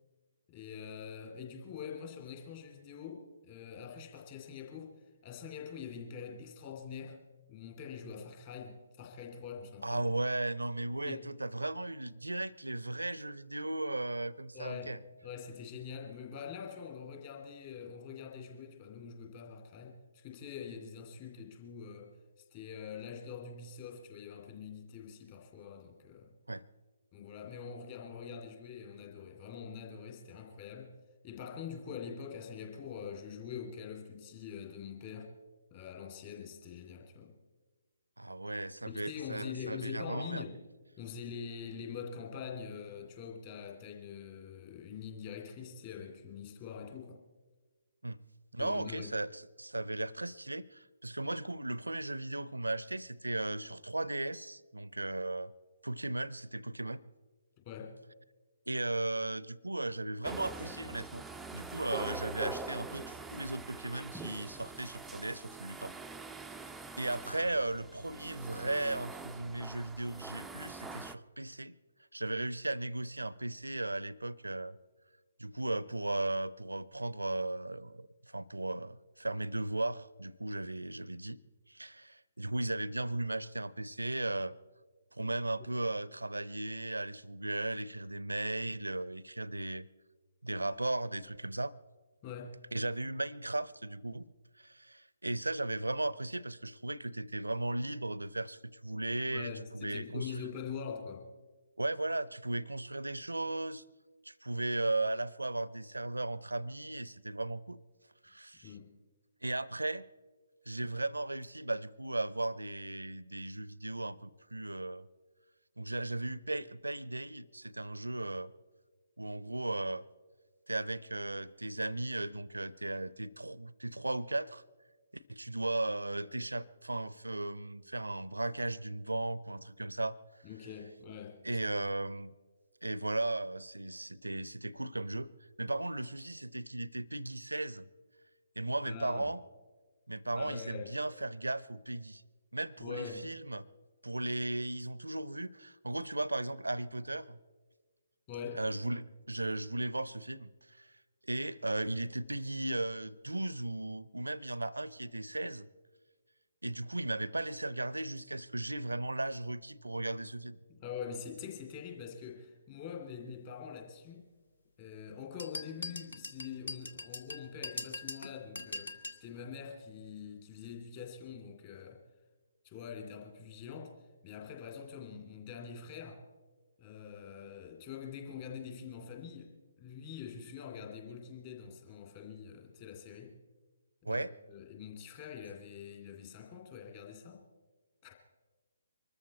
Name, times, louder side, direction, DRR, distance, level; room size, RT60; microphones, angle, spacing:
voice 1, 0.5-4.9 5.2-7.2 7.5-10.2 11.1-11.3 14.5-22.1 22.5-26.3 27.1-31.0 31.2-35.3 35.7-37.4 38.9-40.6 41.0-47.2 48.6-49.1 57.6-58.0 92.2-92.6 99.3-101.2 108.6-108.9 130.4-131.9 138.8-139.3 140.4-140.9 142.8-143.3 148.3-148.6 160.7-164.2 164.8-172.0 172.6-173.9 174.2-176.2 176.8-183.4 184.1-187.4 188.0-188.1, left 7 dB, 30° left, 3 dB, 2.5 m, -44 dB
voice 2, 9.8-15.0 26.5-26.6 38.2-40.4 48.0-48.2 48.5-55.5 55.8-57.0 58.7-61.2 61.5-65.9 67.0-71.7 72.1-74.8 75.4-81.4 81.7-84.5 85.1-89.9 90.4-91.7 92.7-94.2 94.6-100.3 101.8-103.8 104.2-107.8 108.2-108.7 109.4-110.0 110.7-115.1 115.8-118.5 119.2-120.0 120.7-124.6 125.1-130.2 131.4-132.3 132.8-135.3 135.6-137.9 138.6-139.4 140.1-142.2 142.5-143.6 144.0-147.4 148.5-150.9 151.2-155.7 156.6-160.6 184.0-184.3, right 2 dB, 80° right, 21 dB, 0.6 m, -36 dB
sound 1, 60.2-71.2, right 3 dB, 5° right, 0.4 m, -44 dB
sound 2, 165.4-169.3, left 3 dB, 65° left, 1.0 m, -42 dB
24.0 x 14.0 x 4.2 m, 1.3 s
figure-of-eight pair, 135°, 0 cm